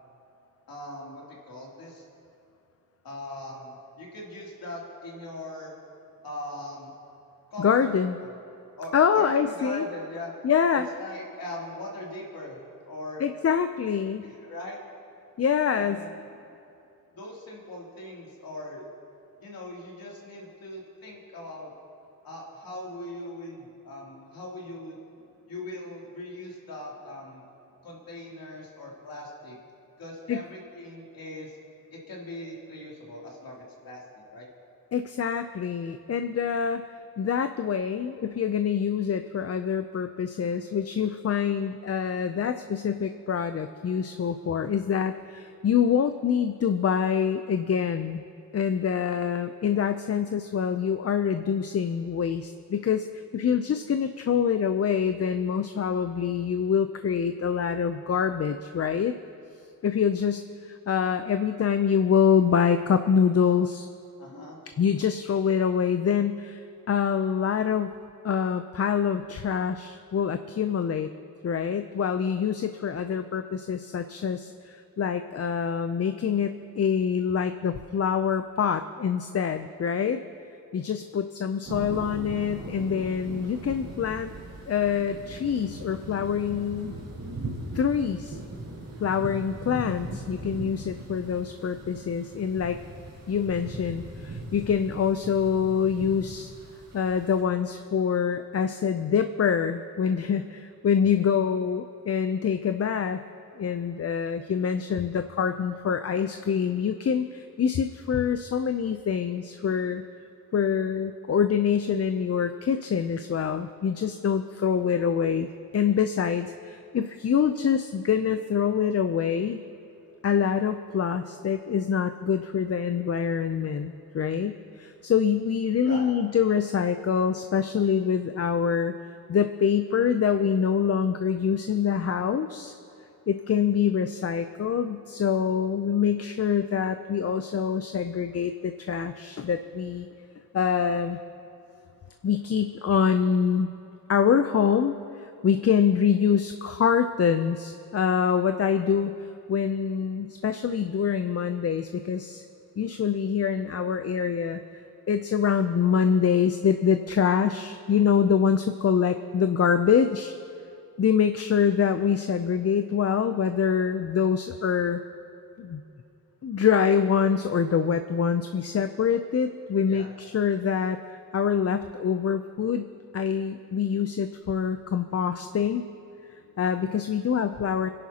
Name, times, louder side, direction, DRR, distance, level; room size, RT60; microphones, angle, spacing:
voice 1, 0.7-2.0 3.0-5.8 6.2-6.9 7.5-7.9 8.2-8.3 8.8-10.3 10.7-13.2 14.2-14.8 15.7-16.2 17.1-18.8 19.4-21.7 22.2-25.0 25.5-27.4 27.8-29.6 30.0-31.6 31.9-34.0 34.3-34.5 64.2-64.6 125.8-126.1 169.8-170.1, left 1 dB, 85° left, -4 dB, 3.0 m, -40 dB
voice 2, 7.6-8.2 8.9-9.9 10.4-10.9 13.2-14.3 15.4-16.0 30.3-30.4 34.9-36.8 37.2-48.2 48.5-59.1 59.8-63.9 64.8-67.9 68.2-71.1 71.4-80.2 80.7-84.3 84.6-87.0 87.7-88.4 89.0-92.8 93.3-96.5 96.9-103.2 103.6-110.0 110.5-115.5 115.7-119.6 120.2-128.9 129.3-132.7 133.3-140.1 140.5-141.2 142.2-143.7 144.1-149.2 149.5-152.4 152.8-154.6 155.1-160.3 161.0-165.0 165.6-165.8 166.4-175.8 176.6-177.9, left 7 dB, 45° left, 9 dB, 0.5 m, -25 dB
sound 1, 81.7-97.4, right 2 dB, 90° right, 3.1 m, -39 dB
28.0 x 11.0 x 2.9 m, 2.8 s
cardioid pair, 80°, 35 cm